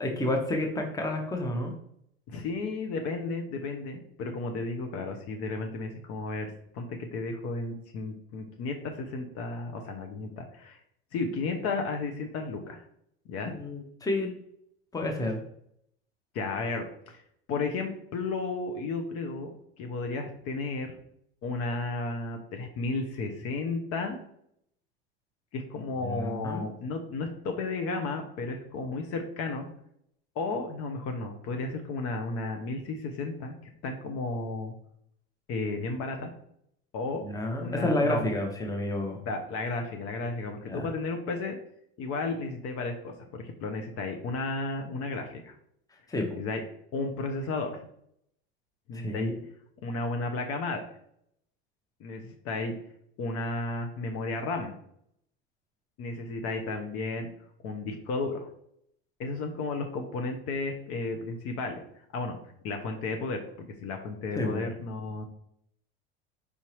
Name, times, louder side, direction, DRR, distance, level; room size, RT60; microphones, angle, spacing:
voice 1, 0.0-1.7 13.5-14.3 14.9-15.4 26.0-26.7 37.2-39.2 40.7-40.9 46.1-46.4 48.9-49.3 64.4-64.6, left 1 dB, 10° left, 3 dB, 0.8 m, -30 dB
voice 2, 2.3-10.8 11.1-12.8 13.3-13.5 16.3-17.2 17.5-19.5 19.8-21.0 21.4-24.2 25.5-29.6 30.3-33.6 33.8-34.7 35.5-36.3 36.9-37.2 37.6-38.3 39.3-41.6 42.0-45.5 46.4-46.6 46.9-47.8 48.9-49.3 49.8-50.8 52.0-52.7 53.2-54.7 56.0-57.3 57.6-58.5 59.2-61.8 62.1-62.4 62.6-65.2, left 3 dB, 50° left, 4 dB, 0.8 m, -33 dB
4.9 x 2.7 x 3.1 m, 0.71 s
hypercardioid pair, 90°, 31 cm